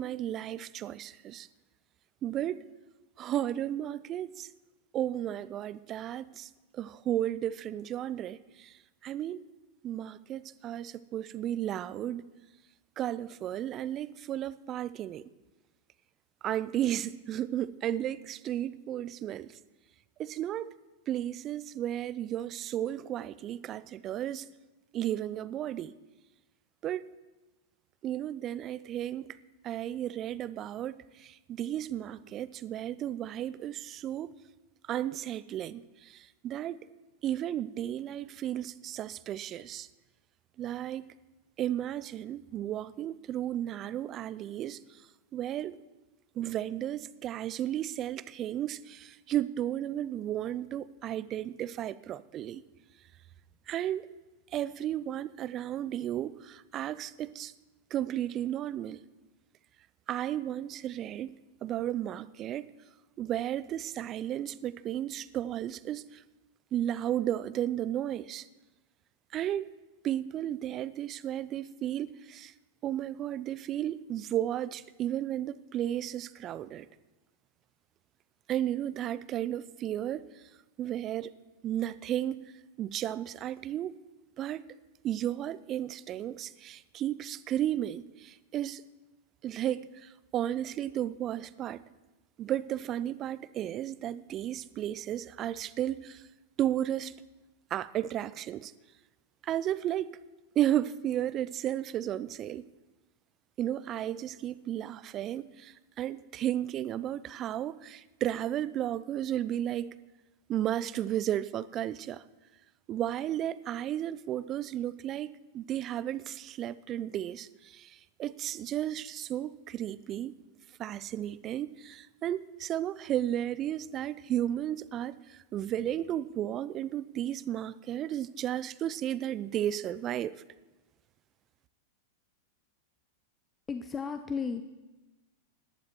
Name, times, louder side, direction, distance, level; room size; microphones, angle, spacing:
voice 1, 0.0-1.5 2.2-2.7 3.2-4.5 4.9-8.7 9.0-9.4 9.8-12.2 13.0-15.3 16.4-19.5 20.2-20.7 21.1-24.5 24.9-25.9 26.8-27.0 28.0-29.4 29.6-34.3 34.9-36.8 37.2-39.9 40.6-41.1 41.6-44.8 45.3-45.8 46.4-52.6 53.7-54.1 54.5-57.5 57.9-59.0 60.1-62.7 63.2-66.2 66.7-68.5 69.3-69.7 70.0-72.5 72.8-76.9 78.5-80.3 80.8-81.3 81.6-82.5 82.8-84.0 84.4-84.6 85.0-88.8 89.4-91.8 92.4-96.2 96.6-97.2 97.7-98.7 99.4-100.1 100.6-102.6 103.6-109.9 110.5-112.2 112.9-120.3 120.8-130.3, right 11 dB, 35° right, 0.5 m, -33 dB
voice 2, 133.7-134.6, left 5 dB, 20° left, 0.7 m, -34 dB
18.0 x 11.5 x 4.6 m
figure-of-eight pair, 95°, 0 cm